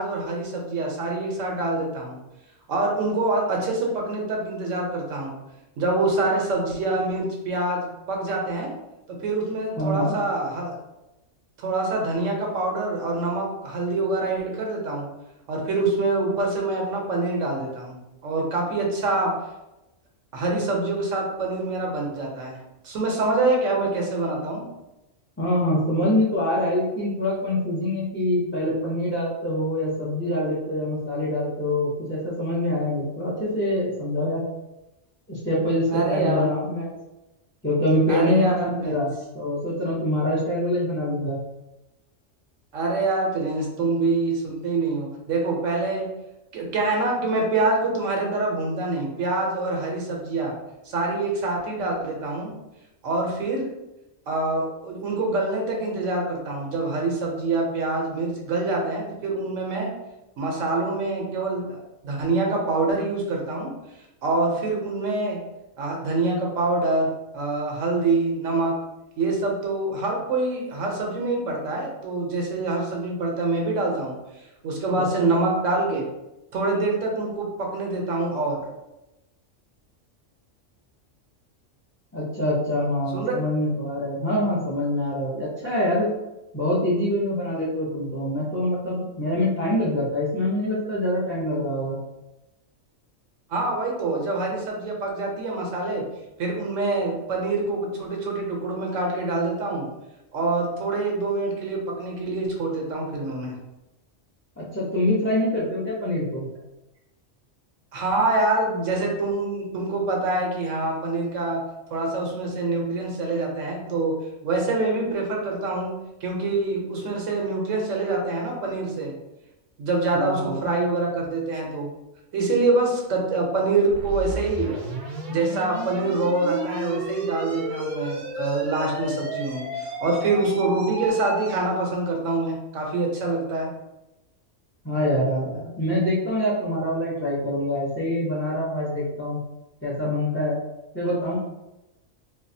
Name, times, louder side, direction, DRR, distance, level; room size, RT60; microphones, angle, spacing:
voice 1, 0.0-2.2 2.7-5.4 5.8-8.7 9.1-10.7 11.6-15.1 15.5-18.0 18.2-19.3 20.3-22.6 22.8-24.6 35.9-36.5 38.1-39.0 42.7-46.1 46.5-50.5 50.8-52.5 53.0-53.7 54.3-59.9 60.4-61.8 62.0-63.7 64.2-65.4 65.8-68.8 69.2-74.2 74.6-76.1 76.5-78.6 83.1-83.4 93.5-96.0 96.4-99.9 100.3-103.5 107.9-111.6 111.9-114.1 114.4-119.1 119.8-121.9 122.3-124.8 125.3-133.7, right 2 dB, 80° right, -1 dB, 1.2 m, -25 dB
voice 2, 9.8-10.1 25.4-34.4 35.3-36.9 37.6-39.1 39.3-41.4 75.0-75.3 82.1-86.1 86.5-92.0 104.6-106.4 120.1-120.6 134.8-139.4 139.8-140.5 140.9-141.4, left 1 dB, 15° left, -6 dB, 0.5 m, -25 dB
sound 1, 123.9-131.7, right 2 dB, 50° right, 0.7 m, -32 dB
3.9 x 2.4 x 2.7 m, 0.96 s
omnidirectional pair, 1.3 m